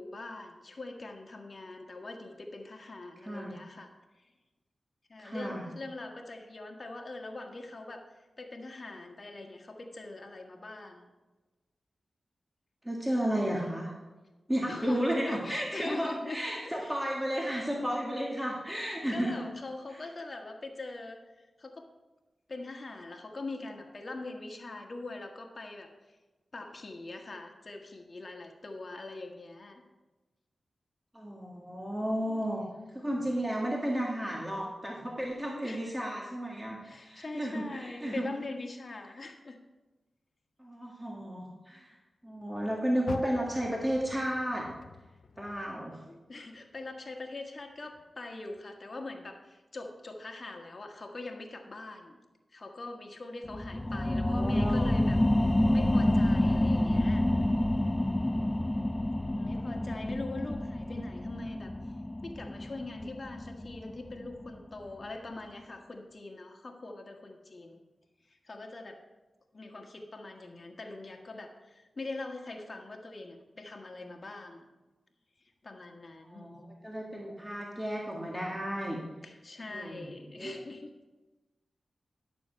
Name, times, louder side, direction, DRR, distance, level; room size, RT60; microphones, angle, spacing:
voice 1, 0.0-4.0 5.1-8.0 8.4-11.1 14.7-16.4 16.8-17.0 18.9-21.9 22.5-26.2 26.5-29.8 35.6-36.2 36.8-39.6 46.1-52.2 52.5-55.2 55.7-57.4 59.2-61.7 62.2-67.8 68.3-69.0 69.5-74.6 75.6-76.6 79.2-80.9, left 2 dB, 50° left, 3 dB, 1.6 m, -43 dB
voice 2, 5.2-5.6 12.8-13.9 14.5-19.4 19.9-20.0 31.1-32.6 32.9-38.3 40.6-41.9 42.2-44.7 45.4-46.0 53.8-54.9 59.4-60.1 76.2-79.0 79.7-80.6, equal, 15° right, -3 dB, 1.9 m, -33 dB
Car, 43.0-46.3 46.7-48.1 48.5-48.6 49.2-49.3, left 5 dB, 75° left, 0.6 m, -46 dB
sound 1, 53.4-64.6 65.0-65.1, left 1 dB, 20° left, 0.3 m, -28 dB
12.0 x 6.8 x 4.6 m, 1.2 s
cardioid pair, 50°, 0 cm